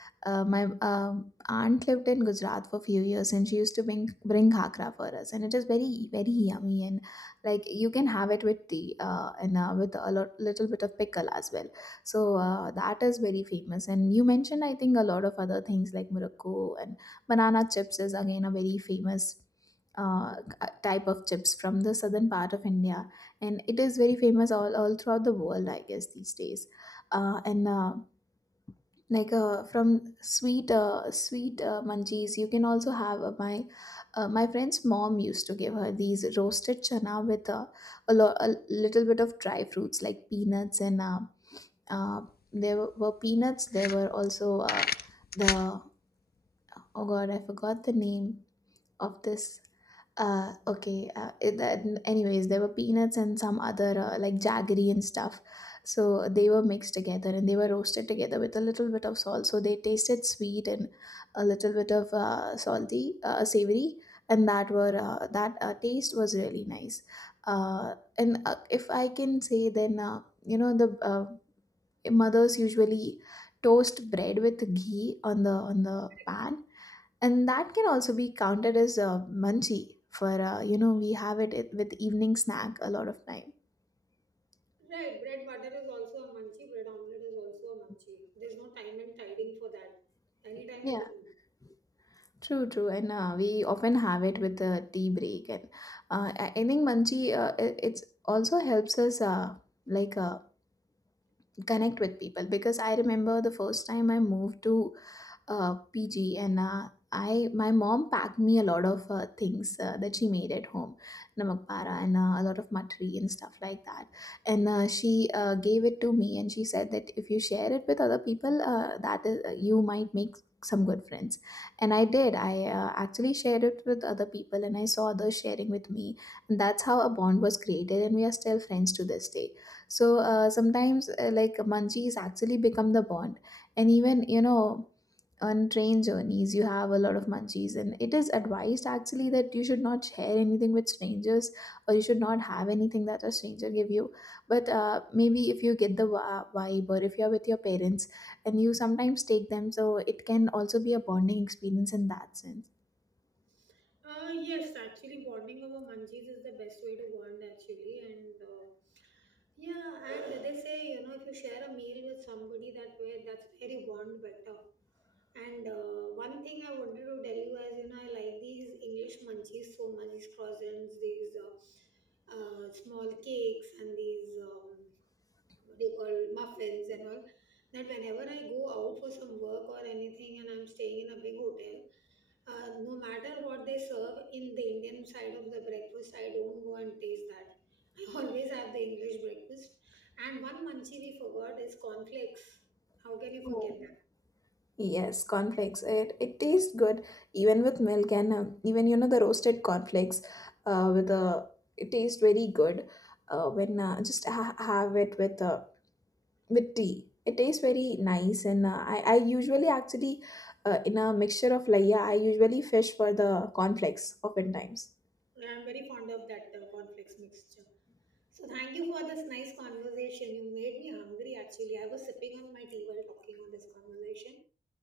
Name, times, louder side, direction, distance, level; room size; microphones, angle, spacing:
voice 1, 0.0-19.3 20.0-28.0 29.1-42.3 42.5-44.9 45.4-45.8 46.7-48.4 49.0-49.6 50.2-71.4 72.0-79.9 80.1-83.4 90.8-91.0 92.4-98.0 98.3-99.6 99.9-100.4 101.6-120.4 120.6-134.8 135.4-152.6 193.5-193.7 194.8-201.5 201.8-205.6 206.5-214.9, left 2 dB, 20° left, 0.8 m, -29 dB
sound 1, 42.3-42.4 42.7-42.8 43.3-43.4 43.7-44.4 44.6-45.7, left 6 dB, 55° left, 0.9 m, -30 dB
voice 2, 84.8-89.9 90.4-91.3 92.6-92.7 153.6-153.7 154.0-164.6 165.3-171.9 172.3-174.9 175.6-182.2 182.5-187.5 188.0-192.6 193.0-193.9 215.4-217.6 218.3-224.4, right 5 dB, 80° right, 4.4 m, -41 dB
19.5 x 13.5 x 3.2 m
cardioid pair, 45°, 19 cm